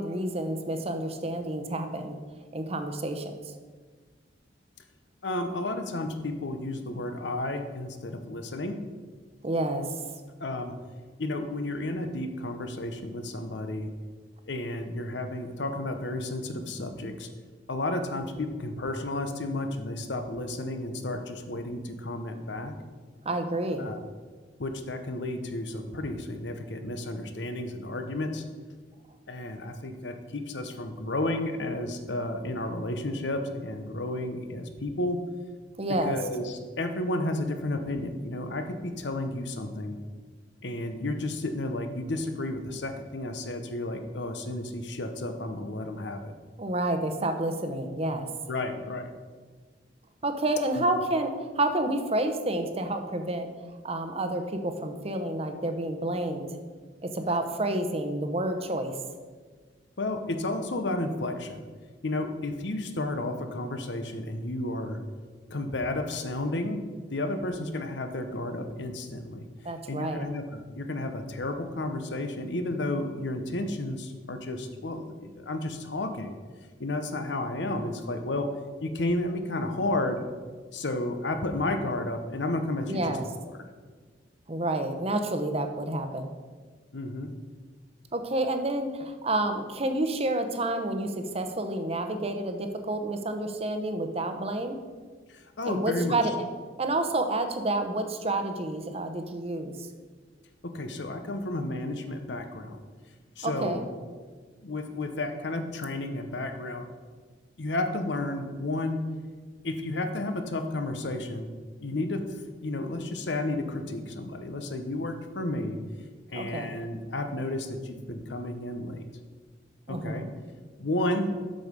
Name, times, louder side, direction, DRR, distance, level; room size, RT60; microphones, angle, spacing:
voice 1, 0.0-2.2 2.5-3.3 9.4-9.9 23.2-23.9 35.8-36.2 46.6-48.3 50.2-53.5 53.8-56.5 57.0-58.9 69.6-70.2 82.9-83.2 84.5-86.3 88.1-94.8 95.7-96.4 96.8-99.9 103.4-103.9 116.3-116.7 119.9-120.3, right 1 dB, 35° right, 6 dB, 0.8 m, -29 dB
voice 2, 5.2-8.8 10.4-10.7 11.2-13.9 14.5-17.3 17.7-22.7 23.8-24.0 24.6-28.4 29.3-35.2 36.0-40.0 40.6-46.3 48.5-49.1 50.7-50.8 60.0-61.7 62.0-65.0 65.5-66.8 67.1-69.5 69.9-76.4 76.8-78.5 78.8-80.2 80.7-83.2 86.9-87.3 95.3-96.1 100.7-102.8 103.4-103.8 104.6-106.8 107.6-109.0 109.6-111.5 111.8-115.8 116.3-119.0 119.9-120.2 120.8-121.3, left 2 dB, 75° left, 7 dB, 0.9 m, -32 dB
7.8 x 6.4 x 5.2 m, 1.5 s
head